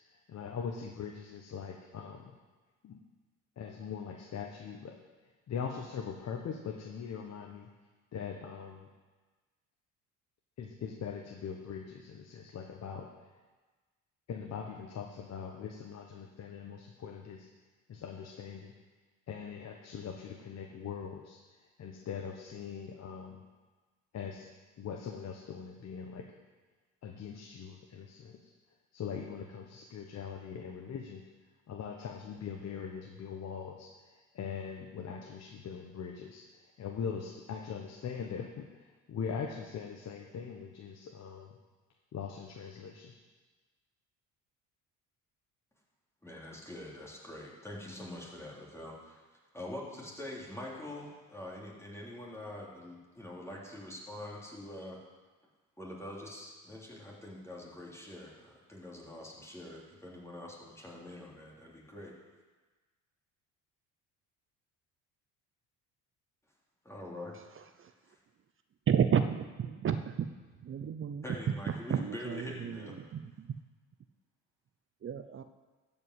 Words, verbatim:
And I always see bridges as like um as more like statue. Like, they also serve a purpose, but to me they remind me that um it's it's better to build bridges in a sense, like about, and the Bible even talks about wisdom, knowledge, understanding, and most importantly is is understanding. And it actually helps you to connect worlds instead of seeing um as what someone else doing as being like against you in a sense. So like even when it comes to spirituality and religion, a lot of times we build barriers, we build walls, and when actually we should be building bridges. And we'll s- actually understand that we're actually saying the same thing, which is um, lost in translation. Man, that's good. That's great. Thank you so much for that, Lavelle. Uh, welcome to the stage, Michael. Uh, any, and anyone uh, you know would like to respond to uh, what Lavelle just mentioned? I think that was a great share. I think that was an awesome share. If anyone else want to chime in on that, that'd be great. All right. Yeah, good morning. Hey, Michael, we can barely hear you, man. Yeah,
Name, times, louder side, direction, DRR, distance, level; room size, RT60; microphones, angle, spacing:
voice 1, 0.0-2.3 2.8-3.0 3.6-5.0 5.5-7.7 8.1-8.9 10.6-13.1 14.3-17.5 17.9-18.7 19.3-21.4 21.8-23.4 24.1-24.5 24.8-26.3 27.0-28.5 28.9-31.2 31.7-34.0 34.3-41.5 42.1-43.1, left 6 dB, 50° left, 2 dB, 1.2 m, -41 dB
voice 2, 46.2-49.2 49.5-55.0 55.8-62.1 66.8-67.4 68.1-68.2 71.2-73.0, left 1 dB, 10° left, -4 dB, 3.3 m, -45 dB
voice 3, 68.9-70.4 70.6-71.2 71.9-73.5 75.0-75.4, right 8 dB, 35° right, 10 dB, 0.7 m, -32 dB
13.5 x 5.6 x 8.1 m, 1.3 s
supercardioid pair, 85°, 34 cm